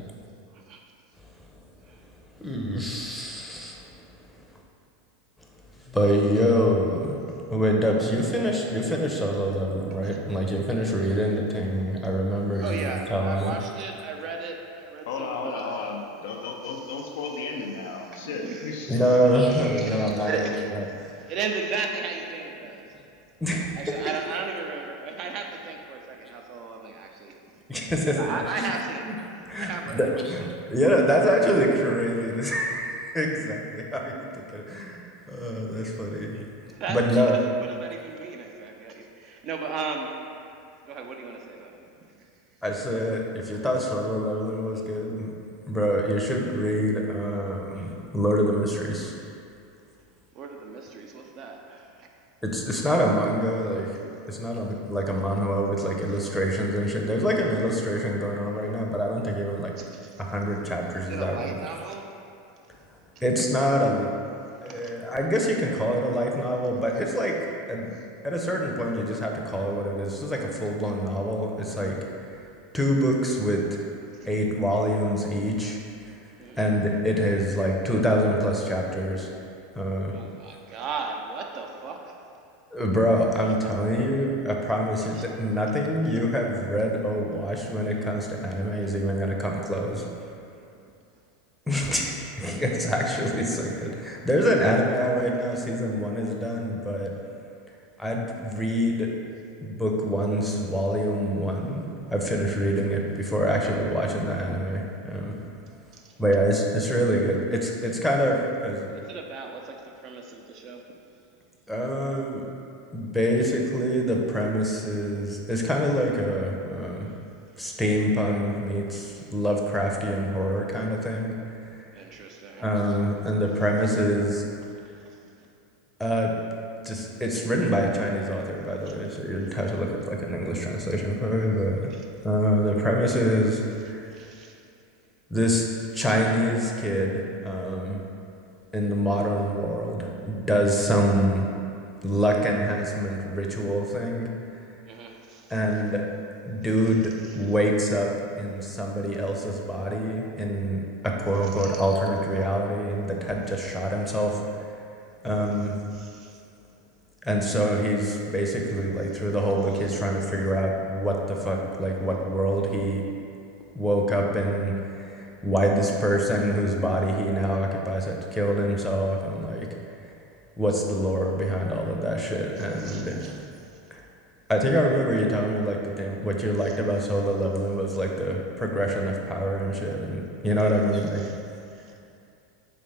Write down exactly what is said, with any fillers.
But yo, when Dubs, you finished, you finished Solo though, right? Like you finished reading the thing. I remember. Oh yeah, I watched it. I read it. I read hold on, hold on, hold on. Don't, don't, don't, don't spoil the ending now. Shit. No, no, no, I'm not. It ends exactly how you think it does. Actually, I don't, I don't even remember. I have to think for a second how Solo like actually. I, I have seen it. I have that, yeah, that's actually crazy. Exactly how you think it. Uh, that's funny. That's but no. What does that even mean exactly? No, but um, go ahead. What do you want to say about it? I said if you thought Solo Leveling was good, bro, you should read um, Lord of the Mysteries. Lord of the Mysteries. What's that? It's it's not a manga. Like it's not a, like a manhwa with like illustrations and shit. There's like an illustration going on right now, but I don't think even like a hundred chapters is that one. It's not a. I guess you can call it a light novel, but it's like, at, at a certain point, you just have to call it what it is. It's like a full-blown novel. It's like two books with eight volumes each, and it has like two thousand plus chapters. Uh, oh my god, what the fuck? Bro, I'm telling you, I promise you that nothing you have read or watched when it comes to anime is even gonna come close. It's actually so good. There's an anime right now, season one is done, but I'd read book one's volume one. I finished reading it before actually watching the anime. Um, but yeah, it's, it's really good. It's it's kind of... What's it about? What's like the premise of the show? Um, basically the premise is, it's kind of like a, a steampunk meets Lovecraftian horror kind of thing. Um, and the premise is, uh, just, it's written by a Chinese author, by the way, so you'd have to look at like an English translation for it, but uh, the premise is this Chinese kid um, in the modern world does some luck enhancement ritual thing, and dude wakes up in somebody else's body in a quote-unquote alternate reality that had just shot himself. Um, and so he's basically, like, through the whole book, he's trying to figure out what the fuck, like, what world he woke up in, why this person whose body he now occupies had killed himself, and, like, what's the lore behind all of that shit. And I think I remember you telling me like the thing, what you liked about Solo Leveling was like the progression of power and shit, and you know what I mean? Like,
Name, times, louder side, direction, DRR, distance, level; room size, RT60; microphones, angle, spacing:
voice 1, 2.4-4.1 5.9-7.2 7.5-13.5 18.9-20.5 20.7-21.1 23.4-24.0 27.7-28.7 29.1-29.2 29.5-36.4 36.9-37.4 42.6-45.3 45.7-49.1 52.4-54.0 54.3-59.8 60.2-61.5 63.2-64.1 64.6-67.4 67.7-67.9 68.2-72.0 72.3-72.4 72.7-73.8 74.3-75.8 76.6-79.3 79.7-80.2 82.7-90.1 91.7-97.1 98.0-99.1 99.6-105.4 106.2-109.0 111.7-112.5 112.9-117.1 117.6-121.8 122.6-124.4 126.0-126.4 126.8-131.9 132.2-134.2 135.3-138.0 138.7-141.5 142.0-144.3 145.5-146.1 146.5-154.5 155.2-155.8 157.2-163.1 163.7-169.7 170.0-170.1 170.6-173.2 173.9-174.0 174.5-181.3, equal, 5° left, -1 dB, 0.6 m, -26 dB
voice 2, 12.6-15.9 16.7-16.8 18.1-22.9 23.8-27.4 27.9-29.1 29.4-30.1 36.3-37.3 37.7-40.1 40.8-42.3 47.8-47.9 50.3-52.1 54.5-54.7 56.1-56.2 58.4-58.9 59.8-60.2 60.6-60.8 61.1-62.1 64.7-64.9 76.4-76.6 80.1-82.1 85.1-85.2 105.7-106.2 108.9-110.8 117.0-117.1 121.9-122.7 124.8-125.2 128.9-129.0 129.7-129.8 131.9-132.1 134.1-134.6 144.9-145.6 146.8-147.0 147.2-147.5 151.5-151.7 155.9-156.4 172.6-173.5 176.6-176.8 180.6-180.8 181.2-181.4 181.7-181.9, right 4 dB, 45° right, 2 dB, 0.4 m, -36 dB
voice 3, 15.1-19.0, left 4 dB, 70° left, 2 dB, 0.4 m, -33 dB
3.3 x 3.2 x 4.1 m, 2.6 s
hypercardioid pair, 90°, 0 cm